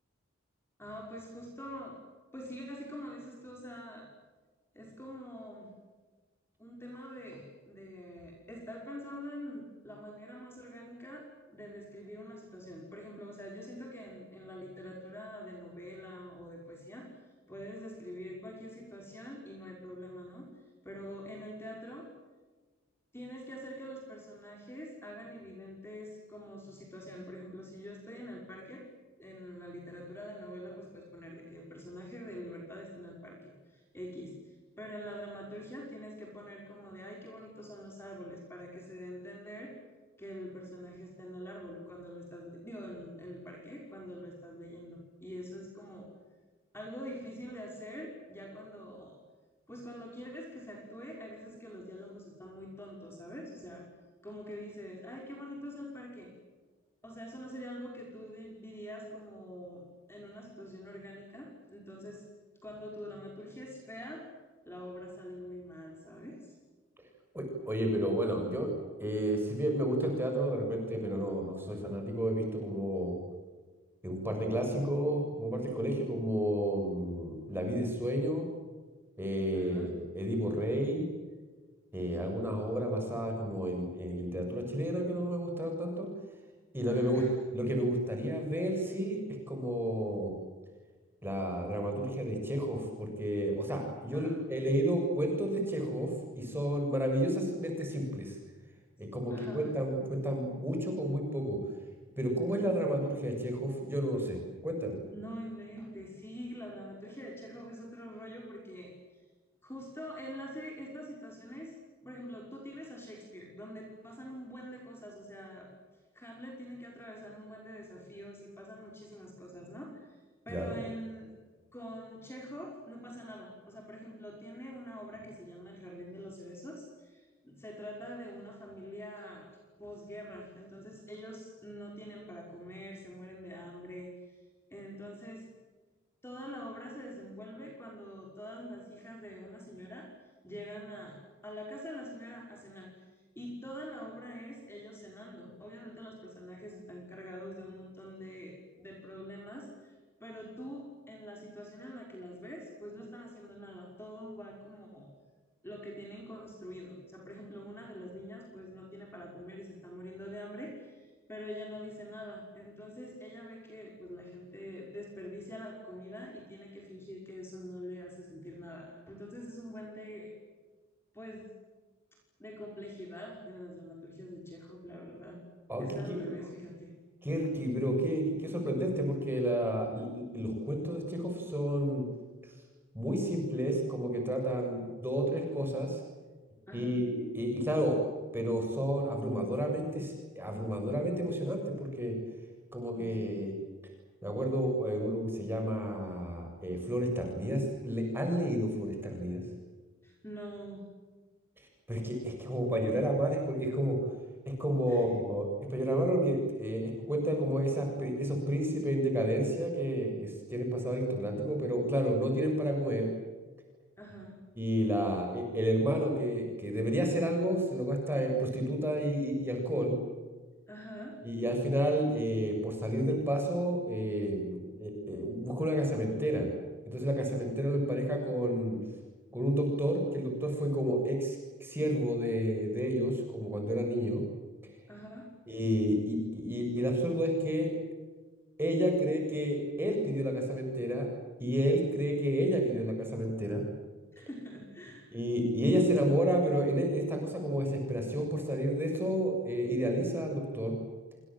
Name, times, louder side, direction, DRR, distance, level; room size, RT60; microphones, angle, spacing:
voice 1, 0.8-1.9 2.3-4.1 4.7-5.7 6.6-17.2 17.5-20.5 20.8-22.1 23.1-28.9 29.2-39.7 40.2-46.1 46.7-49.2 49.7-53.9 54.2-56.3 57.0-62.2 62.6-64.3 64.6-66.6 79.5-79.9 86.9-87.3 94.1-94.7 99.3-99.7 105.1-109.2 109.6-115.7 116.1-121.3 121.7-129.5 129.8-134.4 134.7-135.5 136.2-140.1 140.4-155.1 155.6-170.3 171.1-171.5 172.4-175.4 175.8-176.9 184.7-184.9 186.7-187.0 192.9-193.4 200.0-200.9 204.9-205.2 214.0-214.4 220.7-221.2 234.9-235.3 244.1-245.2, equal, 10° left, -1 dB, 5.9 m, -45 dB
voice 2, 67.3-73.2 74.0-78.5 79.2-81.1 81.9-86.1 86.7-87.2 87.5-89.2 89.5-90.3 91.2-98.4 99.0-101.6 102.2-104.4 104.6-105.0 120.5-120.8 175.7-176.2 177.2-182.0 182.9-186.0 186.7-188.0 188.3-192.1 192.7-193.5 194.2-199.4 201.9-204.1 204.5-213.1 214.6-219.9 221.2-226.5 226.9-228.8 229.3-234.2 235.5-237.7 238.6-241.1 241.4-243.6 245.1-250.8, equal, 10° right, 2 dB, 7.1 m, -31 dB
28.5 x 26.5 x 7.8 m, 1.3 s
head